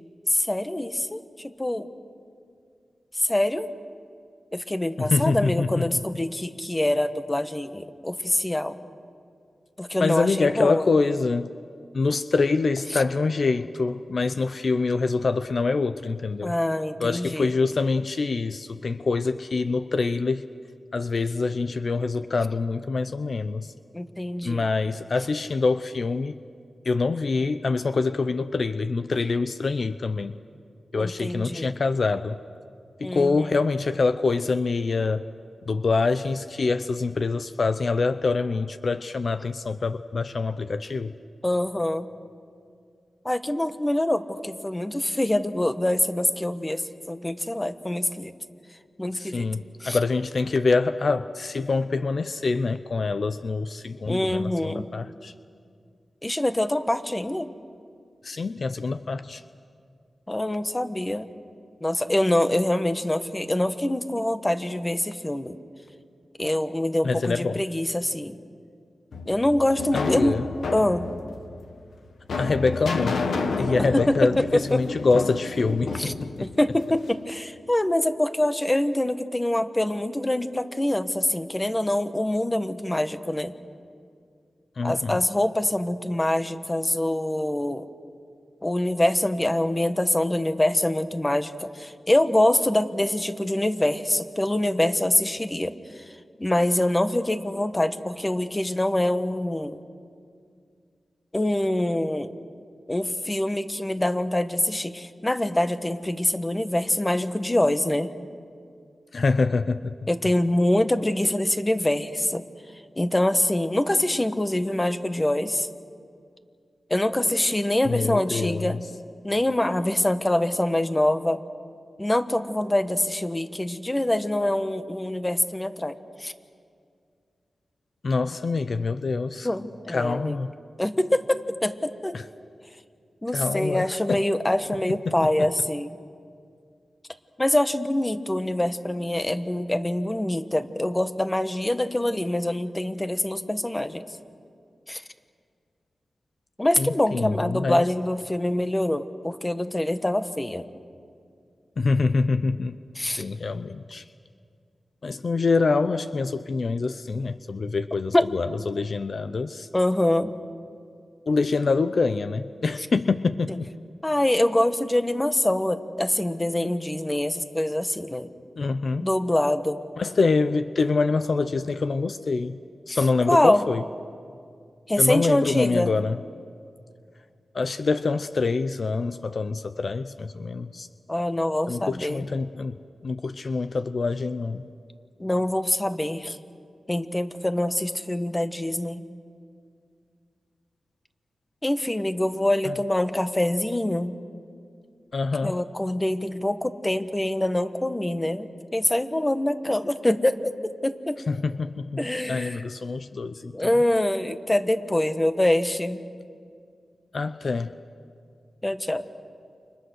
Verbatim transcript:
Sério isso? Tipo, sério? Eu fiquei bem passada, amiga, quando eu descobri que, que era a dublagem oficial. Porque eu Mas, não amiga, é achei aquela bom. coisa. Nos trailers tá de um jeito, mas no filme o resultado final é outro, entendeu? Ah, Eu acho que foi entendi. justamente isso. Tem coisa que no trailer, às vezes a gente vê um resultado muito mais ou menos. Entendi. Mas assistindo ao filme, eu não vi a mesma coisa que eu vi no trailer. No trailer eu estranhei também. Eu achei que não tinha Entendi. casado. Ficou Uhum. realmente aquela coisa meia dublagens que essas empresas fazem aleatoriamente para te chamar a atenção para baixar um aplicativo. Aham. Ah, que bom que melhorou, porque foi muito feia do, das cenas que eu vi, assim, foi muito, sei lá, foi muito esquisito. Muito esquisito. Sim. Agora a gente tem que ver a- a- se vão permanecer, né, com elas no segundo, né, na segunda Uhum. parte. Ixi, vai ter outra parte ainda? Sim, tem a segunda parte. Ah, eu não sabia. Nossa, eu não, eu realmente não fiquei, eu não fiquei muito com vontade de ver esse filme. Eu me dei um Mas pouco ele é de bom. preguiça, assim. Eu não gosto, eu Amiga, não, ah. a Rebeca amou. E a Rebeca dificilmente gosta de filme. Ah, mas é porque eu acho, eu entendo que tem um apelo muito grande pra criança, assim, querendo ou não, o mundo é muito mágico, né? As, as Uhum. roupas são muito mágicas, o, o universo, ambi- a ambientação do universo é muito mágica. Eu gosto da- desse tipo de universo, pelo universo eu assistiria, mas eu não fiquei com vontade, porque o Wicked não é um, um, um filme que me dá vontade de assistir. Na verdade, eu tenho preguiça do universo mágico de Oz, né? Eu tenho muita preguiça desse universo. Então, assim, nunca assisti, inclusive, Mágico de Oz. Eu nunca assisti nem a versão Meu antiga, Deus. nem uma, a versão, aquela versão mais nova. Não tô com vontade de assistir Wicked. De verdade, não é um, um universo que me atrai. Nossa, amiga, meu Deus. Hum, É, amigo. Calma, Não sei, calma. acho meio, acho meio paia, assim. Mas eu acho bonito o universo, pra mim, é, é, bem, é bem bonita. Eu gosto da magia daquilo ali, mas eu não tenho interesse nos personagens. Mas que bom que a, a Entendo, mas. dublagem do filme melhorou, porque o do trailer tava feia. Sim, realmente. Mas no geral, acho que minhas opiniões, assim, né, sobre ver coisas dubladas ou legendadas, Aham. o legendado ganha, né? Sim. Ah, eu gosto de animação, assim, desenho Disney, essas coisas assim, né? Uhum. Dublado. Mas teve, teve uma animação da Disney que eu não gostei. Só não lembro qual Qual? foi. Eu não Recente ou lembro o nome antiga? agora. Acho que deve ter uns três anos, quatro anos atrás, mais ou menos. Ah, não vou Eu não curti muito, a- saber. eu não curti muito a dublagem, não. Não vou saber. Tem tempo que eu não assisto filme da Disney. Enfim, amigo, eu vou ali tomar um cafezinho, que eu Aham. acordei tem pouco tempo e ainda não comi, né? Fiquei só enrolando na cama. Ai, amiga, somos dois, então. Hum, até depois, meu beijo. Até. Tchau, tchau.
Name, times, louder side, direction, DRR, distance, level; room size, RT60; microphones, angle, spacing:
voice 1, 0.3-1.9 3.1-3.7 4.5-8.8 9.8-10.8 12.9-13.0 16.4-17.5 23.9-24.7 30.9-31.7 33.0-33.5 41.4-42.1 43.2-46.8 47.1-48.3 49.0-49.5 49.8-50.0 54.1-54.8 56.2-57.5 60.3-61.3 61.8-65.6 66.4-68.4 69.3-70.4 70.7-71.1 73.9-74.8 76.0-76.1 76.4-83.5 84.8-87.9 88.6-96.0 96.4-99.8 101.3-102.3 102.9-108.1 110.1-112.4 113.0-115.7 116.9-118.8 119.2-121.4 122.0-126.3 129.4-130.4 130.8-132.2 133.2-135.9 137.4-144.0 144.9-145.0 146.6-150.7 153.0-153.2 158.1-158.2 159.7-160.3 163.5-163.6 164.0-168.3 169.0-169.8 172.9-173.0 173.3-173.7 174.9-175.9 181.1-182.2 185.2-186.4 186.9-189.0 191.6-194.2 195.4-201.2 202.0-202.6 203.5-206.0 208.6-209.0, left 1 dB, 20° left, 9 dB, 1.3 m, -25 dB
voice 2, 5.0-6.0 10.0-11.5 11.9-16.5 17.0-20.4 20.9-23.7 24.4-26.4 26.8-30.3 30.9-32.4 33.0-35.3 35.7-41.1 49.1-55.3 58.2-59.4 67.0-67.6 69.9-70.4 72.4-73.3 73.6-76.5 84.8-85.2 109.1-110.0 117.8-118.8 128.0-129.5 129.9-130.5 132.1-132.2 133.3-134.2 135.1-135.5 146.8-147.9 151.8-152.8 153.0-154.0 155.0-159.7 161.3-163.7 168.6-169.1 170.0-172.6 172.9-173.8 175.0-176.2 177.5-180.9 181.7-182.8 183.0-184.6 192.7-192.8 195.1-195.6 201.3-203.8 207.1-207.7, left 4 dB, 60° left, 11 dB, 0.6 m, -25 dB
sound 1, 69.1-77.2, left 4 dB, 90° left, 1.5 m, -31 dB
29.5 x 26.5 x 6.4 m, 2.2 s
wide cardioid pair, 75°, 0 cm